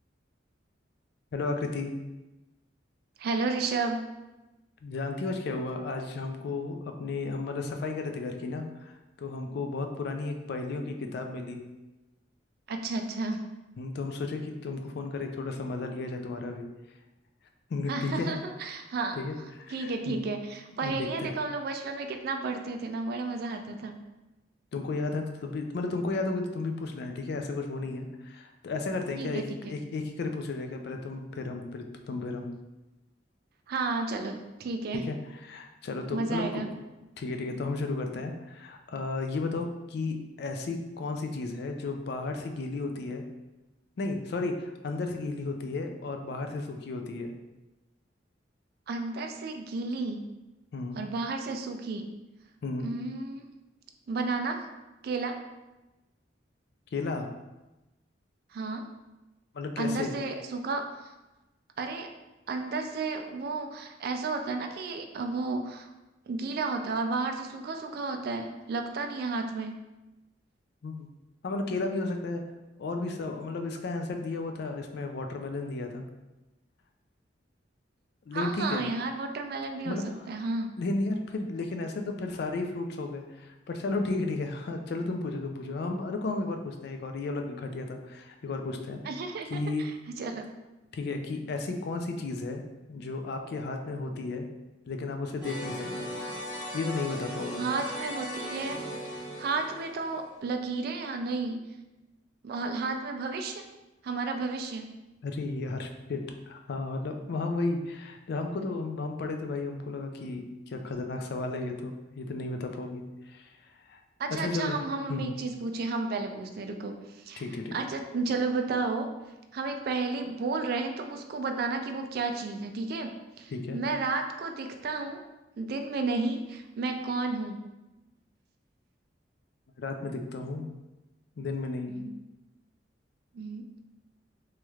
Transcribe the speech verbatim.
Hello आकृति। Hello Rishabh. जानती हो आज क्या हुआ? आज हमको अपने हम मतलब सफाई कर रहे थे घर की ना। तो हमको बहुत पुरानी एक पहेलियों की किताब मिली। अच्छा अच्छा। हम्म, तो हम सोचे कि तुमको फोन करें, थोड़ा सा मजा लिया जाए तुम्हारा भी। ठीक है। ठीक हाँ, है। ठीक है ठीक है। हम्म, पहेलियां देखते देखो, हम हैं। लोग बचपन में कितना पढ़ते थे ना, बड़ा मजा आता था। तुमको याद है तो तुम भी, मतलब तुमको याद होगा तो तुम भी पूछ लेना, ठीक है? ऐसा कुछ वो नहीं है। तो ऐसा करते हैं क्या, ठीक है एक ठीक है। एक एक ही करके पूछ लेंगे, पहले तुम फिर हम, फिर तुम फिर हम। हाँ चलो, ठीक है। ठीक है। चलो तो मजा मतलब आएगा। को- ठीक है ठीक है, तो हम शुरू करते हैं। अ, ये बताओ कि ऐसी कौन सी चीज़ है जो बाहर से गीली होती है, नहीं सॉरी, अंदर से गीली होती है और बाहर से सूखी होती है। अंदर से गीली और हम्म। बाहर से सूखी। हम्म। हम्म, बनाना, केला। केला? हाँ। मतलब अंदर कैसे? से सूखा। अरे, अंदर से वो ऐसा होता है ना कि वो गीला होता है और बाहर से सूखा सूखा होता है, लगता नहीं है हाथ में। हम्म। हाँ मतलब केला भी हो सकता है। और भी सब, मतलब इसका आंसर दिया हुआ था, इसमें वाटरमेलन दिया था। हाँ लेकिन ठीक है। हाँ यार, वाटरमेलन भी हो मतलब सकता है, हाँ। लेकिन यार फिर, लेकिन ऐसे तो फिर सारे ही फ्रूट्स हो गए। पर चलो ठीक है ठीक है। हाँ, चलो तुम पूछो तुम पूछो, हम रुको, हम एक और पूछते हैं, एक और, ये वाला घटिया था। एक और पूछते हैं कि, चलो। ठीक है, कि ऐसी कौन सी चीज़ है जो आपके हाथ में होती है लेकिन आप उसे देख नहीं सकते? ये तो नहीं बता पाओगे तुम। हाथ में होती है। हाथ में तो लकीरें या नहीं। हाथ में भविष्य, हमारा भविष्य। अरे यार शिट। हाँ मतलब हाँ वही। हमको तो, हम पढ़े थे भाई, हमको लगा कि क्या खतरनाक सवाल है ये तो, ये तो नहीं बता पाओगी। अच्छा अच्छा अच्छा, चलो। हम हम एक हम्म। चीज पूछे, हम पहले पूछते हैं, रुको। ठीक ठीक ठीक। अच्छा, चलो बताओ। हम एक पहेली बोल रहे हैं, तुम उसको बताना कि वो क्या चीज है, ठीक है? ठीक है। मैं रात को दिखता हूँ, दिन में नहीं। मैं कौन हूँ? रात में दिखता हूँ, दिन में नहीं। हम्म, हम्म।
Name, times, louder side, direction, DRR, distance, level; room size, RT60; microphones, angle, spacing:
voice 1, 1.3-1.9 4.8-11.6 13.8-16.7 17.7-18.3 19.2-20.2 20.8-21.3 24.7-32.5 34.9-35.2 35.5-36.7 37.2-43.2 44.0-47.3 50.7-51.0 52.6-52.9 56.9-57.3 59.5-60.1 70.8-71.1 71.4-72.4 72.8-76.0 78.3-78.8 79.9-80.0 80.8-89.0 89.5-89.8 90.9-92.6 92.9-94.5 94.9-96.1 96.7-97.6 105.2-113.6 113.9-114.0 114.4-114.8 115.1-115.3 117.4-117.8 123.5-123.8 129.8-130.7 131.4-131.9, left 3 dB, 55° left, 5 dB, 0.3 m, -33 dB
voice 2, 3.2-4.1 12.7-13.4 17.9-19.2 19.7-24.0 29.2-29.3 33.7-35.1 36.1-36.7 48.9-50.2 51.0-52.1 52.8-53.5 54.1-54.6 55.0-55.4 58.5-58.9 59.8-61.1 61.8-62.1 62.5-65.9 66.3-69.7 78.3-80.7 85.6-85.7 89.1-90.5 97.6-98.9 99.4-101.6 102.4-103.6 104.0-104.8 114.2-117.4 117.7-119.1 119.5-123.1 123.4-125.2 125.6-127.6 131.9-132.1 133.3-133.6, right 3 dB, 55° right, 5 dB, 0.3 m, -32 dB
sound 1, 95.4-100.3, equal, 5° right, 1.2 m, -38 dB
3.1 x 3.1 x 2.3 m, 1.0 s
head